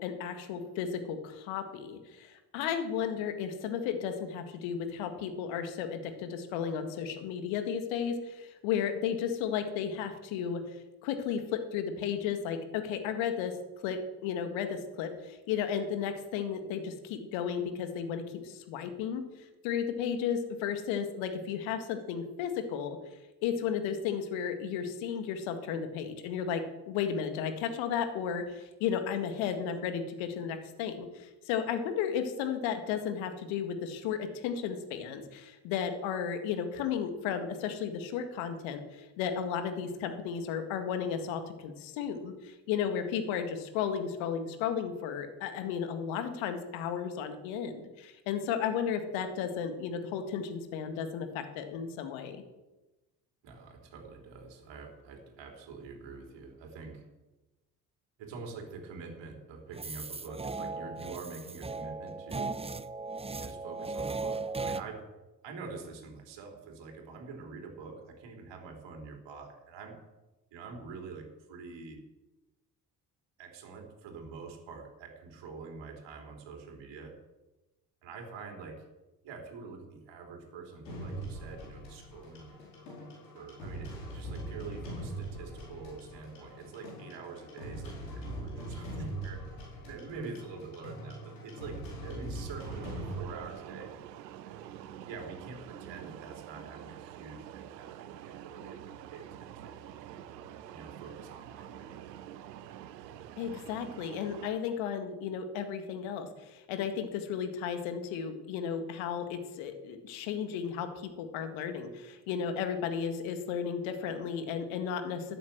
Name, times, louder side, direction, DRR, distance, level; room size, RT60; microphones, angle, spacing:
voice 1, 0.0-13.5 13.8-19.2 19.6-23.0 23.4-52.4 103.4-115.4, left 7 dB, 65° left, 8 dB, 2.1 m, -34 dB
voice 2, 53.4-57.1 58.2-62.6 63.4-65.1 65.4-70.0 70.5-72.0 73.4-77.2 78.0-78.8 79.2-82.5 83.3-89.5 89.8-93.9 94.7-99.8 100.7-102.1, right 4 dB, 60° right, 2 dB, 3.9 m, -46 dB
sound 1, 59.7-64.8, right 3 dB, 10° right, 0.8 m, -37 dB
sound 2, 80.8-93.2, right 1 dB, 80° left, 4.9 m, -42 dB
sound 3, 92.6-104.5, right 10 dB, 75° right, 1.0 m, -47 dB
12.5 x 10.5 x 7.8 m, 1.1 s
figure-of-eight pair, 45°, 50 cm